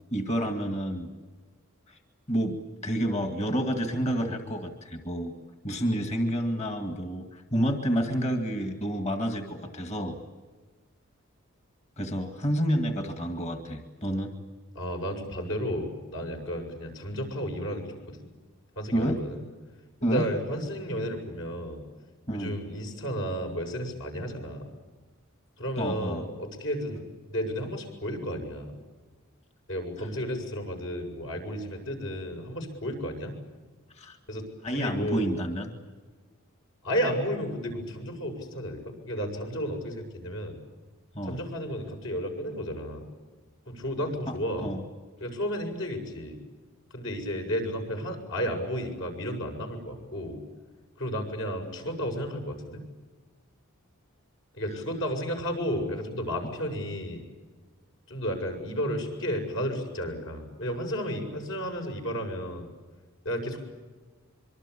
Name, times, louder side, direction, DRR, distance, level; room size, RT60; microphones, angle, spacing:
voice 1, 0.1-1.1 1.9-2.0 2.3-2.6 2.8-5.3 5.6-10.2 12.0-14.3 18.9-19.2 20.0-20.3 22.3-22.6 25.8-26.2 33.9-34.2 34.6-35.7 41.1-41.4 44.3-44.8, equal, 30° left, 5 dB, 2.1 m, -29 dB
voice 2, 14.7-18.3 18.8-19.4 20.1-21.8 22.3-24.6 25.6-27.0 27.3-28.7 29.7-33.4 34.3-34.5 34.7-35.2 36.8-40.6 41.3-43.1 43.7-44.7 45.2-46.4 46.9-50.4 51.0-52.8 54.5-57.2 58.1-62.7 63.2-63.6, equal, 65° left, 3 dB, 7.7 m, -32 dB
25.5 x 24.5 x 8.6 m, 1.3 s
head